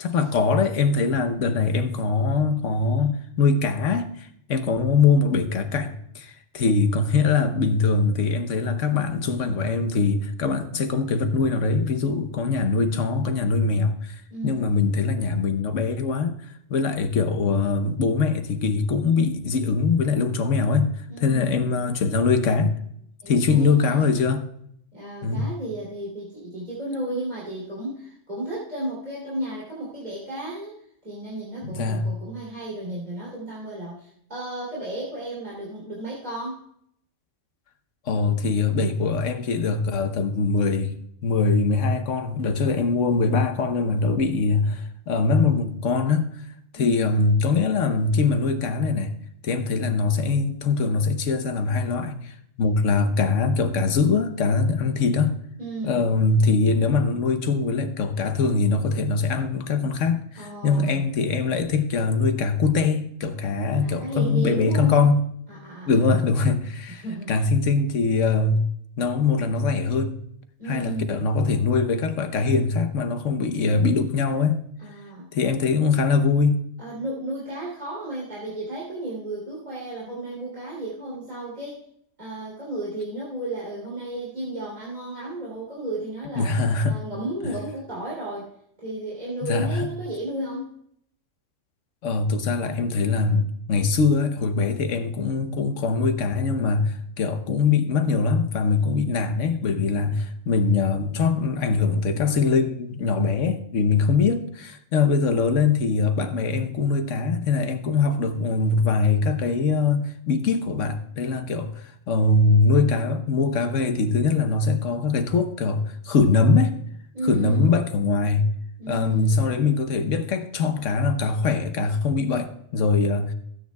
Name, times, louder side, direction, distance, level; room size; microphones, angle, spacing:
voice 1, 0.0-16.4 16.7-22.7 23.3-24.5 25.2-25.5 31.6-32.1 38.1-46.3 46.7-49.1 49.4-55.4 55.8-65.2 65.9-68.6 69.0-70.2 70.7-74.6 75.3-76.6 86.4-87.0 89.4-89.9 92.0-116.7 117.2-118.5 118.9-123.3, left 4 dB, 75° left, 1.2 m, -22 dB
voice 2, 14.3-14.9 21.1-21.7 23.2-24.0 24.9-30.7 31.0-36.6 46.7-47.4 55.6-56.1 60.4-61.0 63.8-65.0 65.5-66.2 66.9-67.4 70.6-71.2 74.8-75.3 76.8-81.8 82.2-86.5 86.8-88.5 88.8-90.8 117.1-117.7 118.8-119.6, right 1 dB, 35° right, 3.2 m, -33 dB
16.5 x 9.2 x 2.3 m
omnidirectional pair, 1.3 m